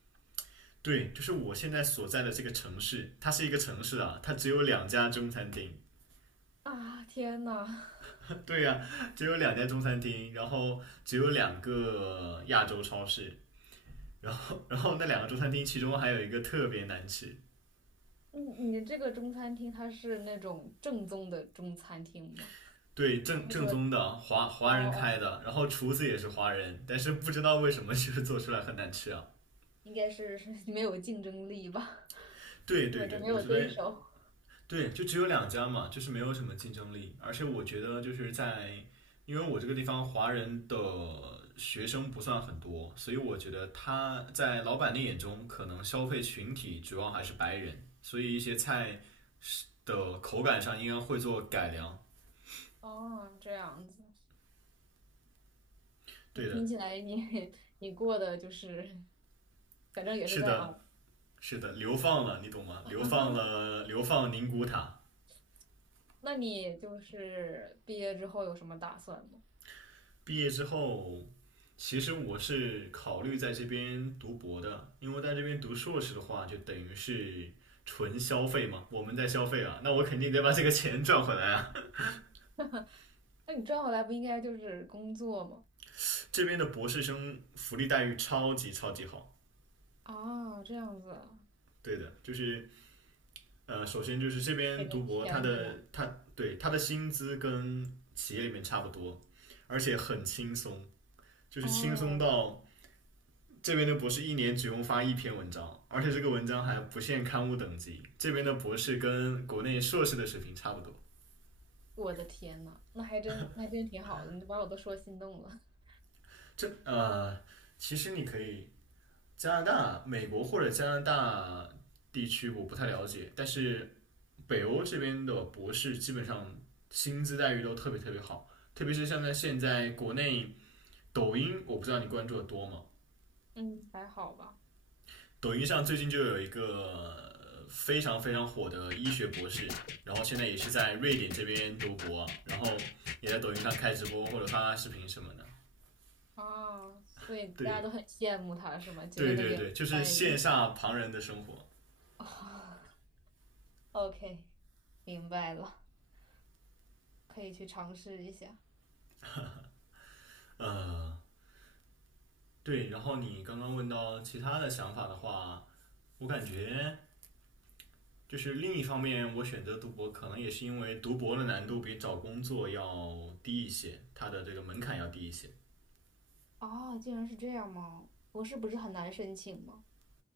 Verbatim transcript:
对，就是我现在所在的这个城市，它是一个城市啊，它只有两家中餐厅。啊，天呐！对呀、啊，只有两家中餐厅，然后只有两个亚洲超市，然后然后那两个中餐厅其中还有一个特别难吃。你你这个中餐厅它是那种正宗的中餐厅吗？对，正正还是说，宗的华华人开哦哦，的，然后厨子也是华人，但是不知道为什么就是做出来很难吃啊。应该是是没有竞争力吧，或者对对对，没有我觉得对手。对，就只有两家嘛，就是没有什么竞争力，而且我觉得就是在，因为我这个地方华人的学生不算很多，所以我觉得他在老板的眼中，可能消费群体主要还是白人，所以一些菜是的口感上应该会做改良。哦，这样子，对的，听起来你你过的就是，反正也是在啊，是的，是的，流放了，你懂吗？流放了，流放宁古塔。那你就是毕业之后有什么打算吗？毕业之后，其实我是考虑在这边读博的，因为在这边读硕士的话，就等于是纯消费嘛，我们在消费啊，那我肯定得把这个钱赚回来啊。那你赚回来不应该就是工作吗？这边的博士生福利待遇超级超级好，哦，这样子啊，对的，就是呃，首先就是这边读博，他的便宜了。他对他的薪资跟企业里面差不多，而且很轻松，就是轻松哦，到这边的博士一年只用发一篇文章，而且这个文章还不限刊物等级。这边的博士跟国内硕士的水平差不多。我的天呐，那还真那还真挺好的，你把我都说心动了。这呃，其实你可以加拿大、美国或者加拿大地区我不太了解，但是北欧这边的博士基本上薪资待遇都特别特别好，特别是像在现在国内抖音，我不知道你关注的多吗？嗯，还好吧。抖音上最近就有一个呃非常非常火的医学博士，然后现在也是在瑞典这边读博，然后也在抖音上开直播或者发视频什么的。啊，所以大家对都很羡慕他是吗？觉得那边对对对，就是线待遇。下旁人的生活。OK，明白了，可以去尝试一下。呃，对，然后你刚刚问到其他的想法的话，我感觉就是另一方面，我选择读博可能也是因为读博的难度比找工作要低一些，它的这个门槛要低一些。哦，竟然是这样吗？博士不是很难申请吗？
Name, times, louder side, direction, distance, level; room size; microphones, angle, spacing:
voice 1, 0.4-5.8 8.0-13.4 13.7-17.4 22.4-22.7 23.0-29.3 32.3-33.7 34.5-38.9 39.3-52.0 52.4-52.7 56.1-56.6 60.3-60.7 61.4-65.0 69.6-70.0 70.3-71.3 71.8-77.5 77.9-82.3 85.9-89.3 91.8-92.9 93.7-100.9 101.5-102.7 103.5-111.0 113.3-113.5 114.0-114.3 116.3-118.7 119.4-121.8 122.1-124.0 124.4-126.7 126.9-130.7 131.1-132.9 135.1-139.8 140.1-145.6 147.2-147.8 149.2-151.7 159.2-159.7 159.9-161.2 162.7-165.7 166.2-167.1 168.3-175.5, right 4 dB, 85° right, 0.6 m, -34 dB
voice 2, 6.6-8.4 18.3-22.7 23.3-23.8 24.6-25.1 29.8-32.6 32.9-34.3 52.8-54.1 56.3-59.1 60.0-60.7 62.8-63.4 66.2-69.4 82.6-83.0 83.5-85.6 90.1-91.5 94.8-95.0 95.2-95.7 101.6-102.2 112.0-115.6 115.9-116.0 133.6-134.6 146.4-147.0 147.3-149.6 149.9-150.3 152.2-152.9 153.9-154.4 155.1-155.8 157.3-158.6 176.6-178.1 178.3-179.8, right 1 dB, 25° right, 0.4 m, -40 dB
quick jabs and punch, 138.9-144.6, left 7 dB, 50° left, 0.3 m, -41 dB
2.7 x 2.0 x 2.2 m
head